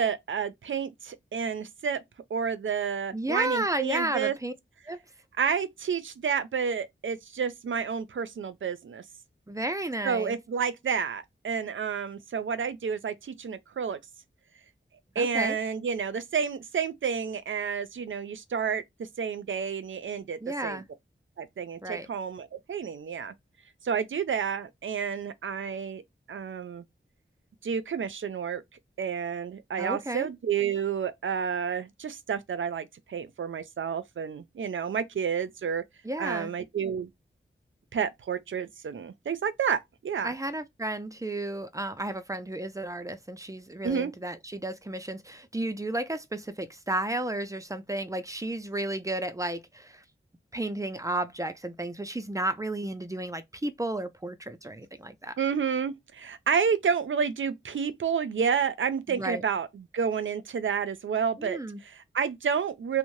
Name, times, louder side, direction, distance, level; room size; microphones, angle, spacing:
voice 1, 0.0-2.0 2.3-4.4 5.4-9.0 10.0-14.0 15.2-20.8 21.4-23.3 23.8-26.0 26.3-26.8 27.6-28.6 29.0-35.8 36.2-37.1 37.9-40.3 43.8-44.1 55.4-63.0, right 6 dB, 75° right, 0.4 m, -30 dB
voice 2, 3.1-4.5 4.9-5.0 9.5-10.4 15.2-15.6 20.4-20.9 21.8-22.1 29.8-30.3 36.0-36.5 40.2-50.0 50.5-55.4 59.1-59.4 61.4-61.8, right 1 dB, 15° right, 0.4 m, -33 dB
2.6 x 2.1 x 3.0 m
wide cardioid pair, 60°, 20 cm